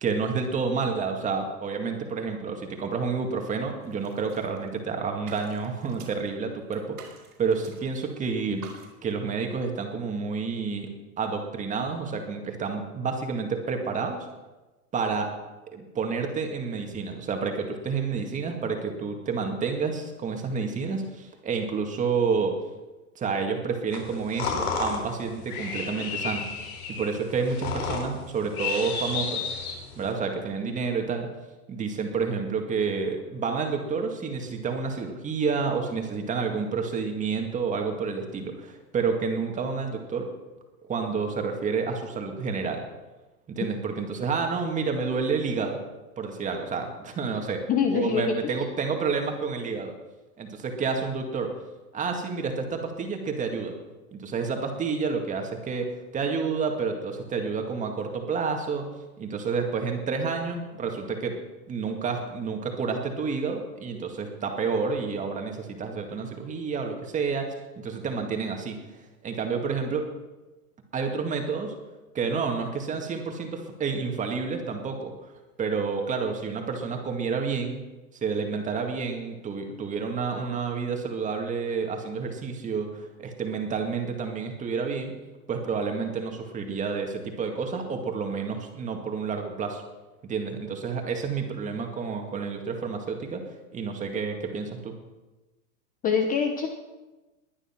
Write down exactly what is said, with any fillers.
que no es del todo mala. O sea, obviamente, por ejemplo, si te compras un ibuprofeno, yo no creo que realmente te haga un daño terrible a tu cuerpo, pero sí pienso que, que los médicos están como muy adoctrinados, o sea, como que están básicamente preparados para ponerte en medicina, o sea, para que tú estés en medicinas, para que tú te mantengas con esas medicinas, e incluso, o sea, ellos prefieren como eso a un paciente completamente sano. Y por eso es que hay muchas personas, sobre todo famosas, ¿verdad? O sea, que tienen dinero y tal, dicen, por ejemplo, que van al doctor si necesitan una cirugía o si necesitan algún procedimiento o algo por el estilo, pero que nunca van al doctor cuando se refiere a su salud general. ¿Entiendes? Porque entonces, ah, no, mira, me duele el hígado, por decir algo, o sea, no sé, me, tengo, tengo problemas con el hígado. Entonces, ¿qué hace un doctor? Ah, sí, mira, está esta pastilla que te ayuda. Entonces, esa pastilla lo que hace es que te ayuda, pero entonces te ayuda como a corto plazo. Entonces, después en tres años, resulta que nunca, nunca curaste tu hígado y entonces está peor y ahora necesitas hacerte una cirugía o lo que sea. Entonces, te mantienen así. En cambio, por ejemplo, hay otros métodos que no, no es que sean cien por ciento infalibles tampoco, pero claro, si una persona comiera bien, se alimentara bien, tuvi- tuviera una, una vida saludable haciendo ejercicio, este, mentalmente también estuviera bien, pues probablemente no sufriría de ese tipo de cosas, o por lo menos no por un largo plazo, ¿entiendes? Entonces ese es mi problema con, con la industria farmacéutica y no sé qué, qué piensas tú. Pues es que de hecho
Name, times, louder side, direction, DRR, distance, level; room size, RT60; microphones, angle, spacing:
voice 1, 0.0-8.6 9.0-10.9 11.2-14.2 14.9-15.3 15.7-22.5 23.2-26.5 27.0-29.5 30.0-31.3 31.7-40.3 40.9-42.8 43.5-45.8 46.2-47.6 47.9-49.9 50.4-51.5 51.9-53.8 54.1-58.9 59.2-61.4 61.7-68.8 69.2-70.1 70.9-71.7 72.1-75.1 75.6-77.8 78.2-85.2 85.5-89.8 90.2-93.4 93.7-94.9, right 5 dB, 15° right, 3 dB, 2.1 m, -29 dB
sound 1, 3.8-4.9 5.2-6.3 6.7-8.0 8.3-8.9, right 6 dB, 85° right, 4.6 m, -48 dB
sound 2, 23.9-30.1, left 5 dB, 70° left, 4.9 m, -32 dB
voice 2, 47.7-48.5 96.0-96.7, left 6 dB, 20° left, 4 dB, 1.1 m, -24 dB
21.0 x 10.0 x 6.0 m, 1.1 s
hypercardioid pair, 145°, 45 cm